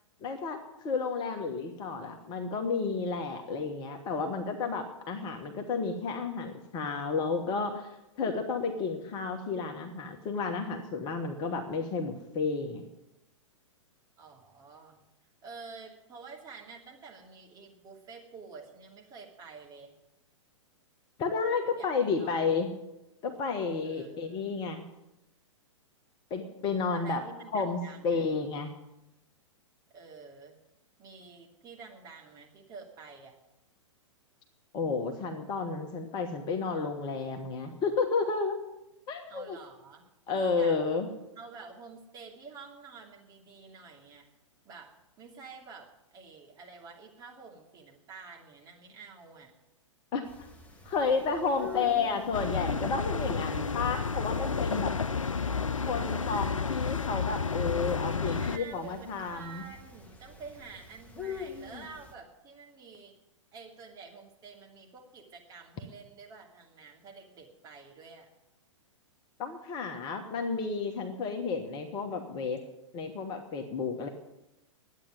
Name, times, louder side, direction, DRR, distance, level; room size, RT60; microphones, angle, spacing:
voice 1, 0.2-12.9 21.2-22.7 23.2-24.8 26.3-27.2 27.5-28.7 34.7-38.6 39.1-39.6 40.3-41.1 50.1-50.5 50.8-54.9 55.8-59.6 69.4-72.6 72.9-74.1, left 4 dB, 25° left, 5 dB, 1.3 m, -31 dB
voice 2, 14.2-15.0 15.4-19.9 21.7-22.5 23.8-24.5 26.9-28.2 29.9-30.6 31.0-33.4 39.3-40.0 40.3-40.8 41.4-44.3 44.6-49.5 51.5-52.1 58.2-63.1 63.5-68.3, right 4 dB, 25° right, -1 dB, 2.8 m, -49 dB
sound 1, 50.2-62.1, left 5 dB, 10° left, 1.3 m, -47 dB
sound 2, 52.3-58.6, left 5 dB, 80° left, 0.5 m, -31 dB
11.5 x 8.9 x 9.5 m, 0.92 s
figure-of-eight pair, 110°, 16 cm